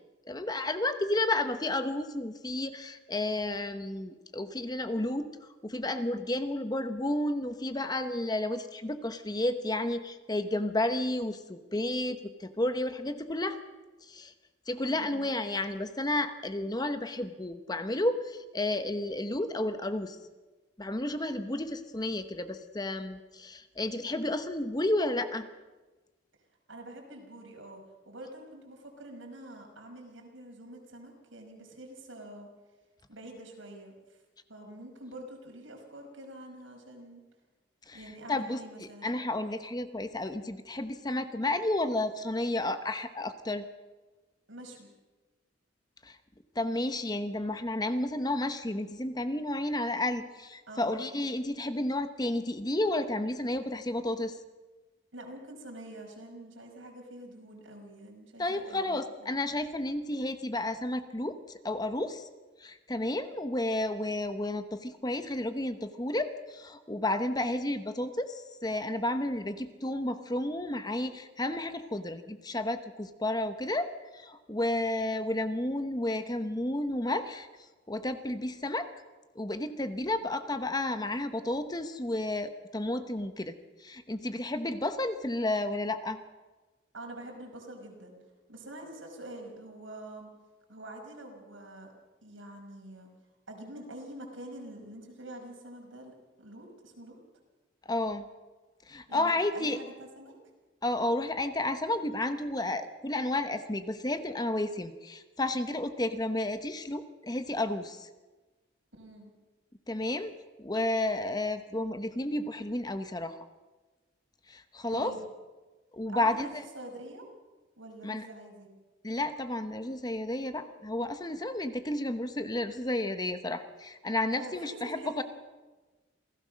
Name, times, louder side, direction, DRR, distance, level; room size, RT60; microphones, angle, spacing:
voice 1, 0.2-13.6 14.0-14.3 14.7-20.2 20.8-25.5 37.9-43.6 46.0-46.2 46.5-54.4 58.4-62.3 62.6-77.5 77.9-78.9 79.3-83.5 83.8-86.2 97.8-98.3 98.9-99.8 100.8-108.1 109.9-113.4 114.5-115.1 115.9-116.7 118.0-118.3 119.0-125.2, left 1 dB, 20° left, 9 dB, 1.0 m, -32 dB
voice 2, 14.9-15.3 26.7-32.5 33.1-33.9 34.5-37.2 37.9-39.1 44.5-44.9 50.7-51.1 55.1-59.0 86.9-88.1 88.5-90.3 90.7-91.9 92.2-93.1 93.5-97.2 99.1-100.3 108.9-109.3 114.9-115.2 116.1-117.2 117.8-118.7 124.4-125.2, right 1 dB, 85° right, 1 dB, 5.5 m, -46 dB
27.5 x 17.0 x 6.4 m, 1.2 s
head